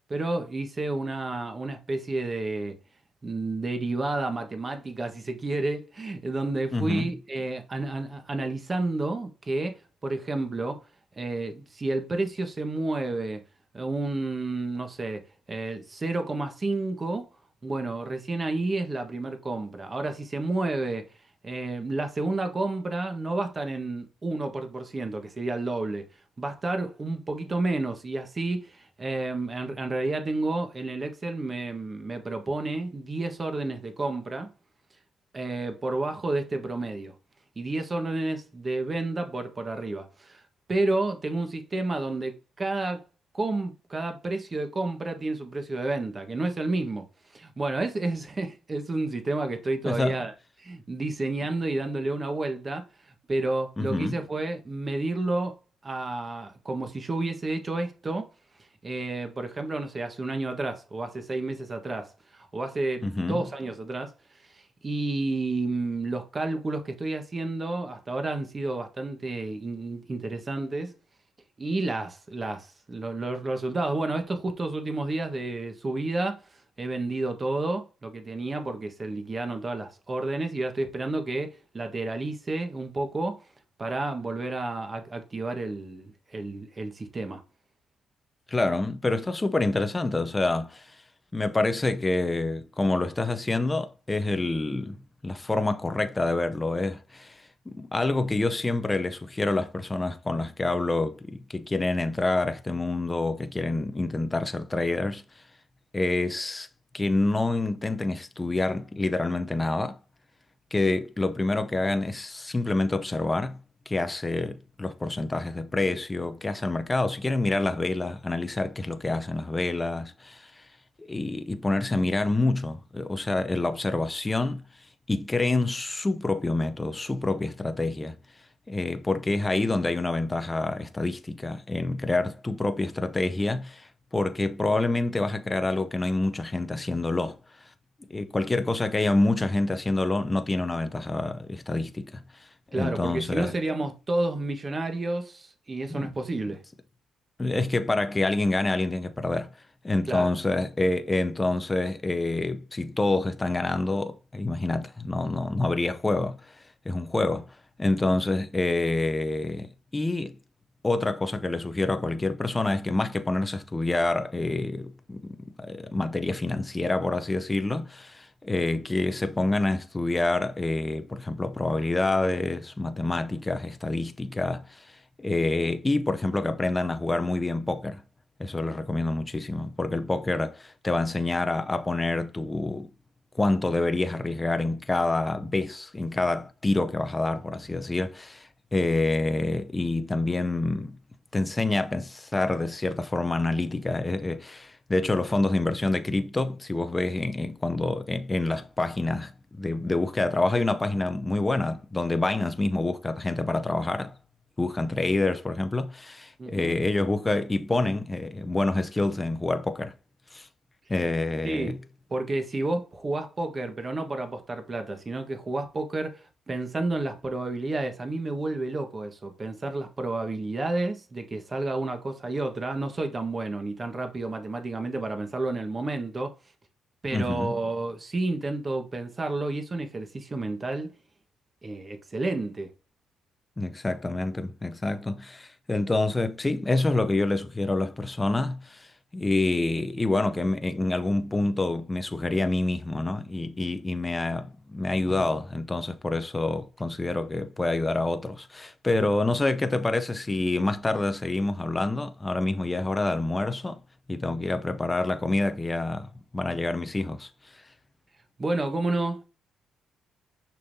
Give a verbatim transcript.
pero hice una, una especie de mm, derivada matemática, si se quiere, donde Ujú. fui eh, an- an- analizando que, por ejemplo, eh, si el precio se mueve eh, un, no sé, eh, cero coma cinco, bueno, recién ahí es la primer compra. Ahora, si se mueve, eh, la segunda compra no va a estar en uno por por ciento, que sería el doble, va a estar un poquito menos y así. Eh, en, en realidad tengo en el Excel me, me propone diez órdenes de compra eh, por bajo de este promedio y diez órdenes de venta por, por arriba. Pero tengo un sistema donde cada, com- cada precio de compra tiene su precio de venta, que no es el mismo. Bueno, es, es, es un sistema que estoy Esa, todavía diseñando y dándole una vuelta, pero lo que hice ujú. fue medirlo a- como si yo hubiese hecho esto, eh, por ejemplo, no sé, hace un año atrás, o hace seis meses atrás, o hace Ujú. dos años atrás. Y mm, los cálculos que estoy haciendo hasta ahora han sido bastante in- interesantes. Y las, las, lo- los resultados. Bueno, estos justos últimos días de subida he vendido todo lo que tenía porque se liquidaron todas las órdenes y ahora estoy esperando que lateralice un poco para volver a, a- activar el, el el sistema. Claro, pero está súper interesante. O sea, me parece que como lo estás haciendo es el, la forma correcta de verlo. Es algo que yo siempre le sugiero a las personas con las que hablo que que quieren entrar a este mundo o que quieren intentar ser traders, es que no intenten estudiar literalmente nada, que lo primero que hagan es simplemente observar qué hace los porcentajes de precio, qué hace el mercado. Si quieren mirar las velas, analizar qué es lo que hacen las velas y, y ponerse a mirar mucho, eh, o sea, en la observación y creen su propio método, su propia estrategia, eh, porque es ahí donde hay una ventaja estadística, en crear tu propia estrategia, porque probablemente vas a crear algo que no hay mucha gente haciéndolo. Eh, cualquier cosa que haya mucha gente haciéndolo no tiene una ventaja estadística. Claro, porque si no Entonces, seríamos todos millonarios y eso no es posible. es que para que alguien gane, alguien tiene que perder. Claro. Entonces, eh, entonces eh, si todos están ganando, imagínate, no, no, no habría juego. Es un juego. Entonces, eh, y otra cosa que le sugiero a cualquier persona es que más que ponerse a estudiar eh, eh, materia financiera, por así decirlo, eh, que se pongan a estudiar, eh, por ejemplo, probabilidades, matemáticas, estadística, eh, y, por ejemplo, que aprendan a jugar muy bien póker. Eso les recomiendo muchísimo, porque el póker te va a enseñar a, a poner tu cuánto deberías arriesgar en cada vez, en cada tiro que vas a dar, por así decir. Eh, y también te enseña a pensar de cierta forma analítica. Eh, eh, de hecho, los fondos de inversión de cripto, si vos ves en, en- cuando en, en las páginas de, de búsqueda de trabajo, hay una página muy buena donde Binance mismo busca gente para trabajar, buscan traders, por ejemplo. Ujú. Eh, ellos buscan y ponen eh, buenos skills en jugar póker. Eh, Sí, porque si vos jugás póker, pero no por apostar plata, sino que jugás póker pensando en las probabilidades, a mí me vuelve loco eso, pensar las probabilidades de que salga una cosa y otra. No soy tan bueno ni tan rápido matemáticamente para pensarlo en el momento, Ujú. pero sí intento pensarlo y es un ejercicio mental eh, excelente. Exactamente, exacto. Entonces, sí, eso es lo que yo le sugiero a las personas y, y bueno, que me- en algún punto me sugerí a mí mismo, ¿no? Y, y- y me ha, me ha ayudado, entonces por eso considero que puede ayudar a otros. Pero no sé qué te parece si más tarde seguimos hablando. Ahora mismo ya es hora de almuerzo y tengo que ir a preparar la comida que ya van a llegar mis hijos. Bueno, ¿cómo no?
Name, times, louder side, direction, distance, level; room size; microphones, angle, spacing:
voice 1, 0.1-2.8 3.2-10.8 11.2-13.4 13.7-17.3 17.6-21.0 21.4-26.1 26.4-34.5 35.3-37.1 37.6-40.4 40.7-43.0 43.3-47.0 47.3-50.3 50.6-52.9 53.3-55.6 55.8-58.3 58.8-64.1 64.5-70.9 71.6-76.4 76.8-83.4 83.8-87.4 142.7-146.6 150.1-150.3 206.4-206.7 211.4-211.8 212.1-226.3 227.0-230.9 231.6-232.7 258.4-259.2, right 2 dB, 30° right, 1.3 m, -30 dB
voice 2, 6.7-7.1 49.8-50.2 53.8-54.2 63.0-63.4 88.5-91.0 91.3-95.0 95.2-105.4 105.9-106.7 106.9-110.0 110.7-113.6 113.9-120.7 121.0-124.6 125.1-128.2 128.7-137.7 138.1-143.5 145.9-146.1 147.4-149.5 149.8-160.4 160.8-178.0 178.4-182.9 183.4-191.0 191.3-204.1 204.6-209.9 210.3-210.5 210.9-211.7 227.1-227.5 233.6-253.8 254.1-257.6, left 2 dB, 20° left, 0.6 m, -27 dB
6.5 x 5.4 x 2.7 m
cardioid pair, 90°, 0 cm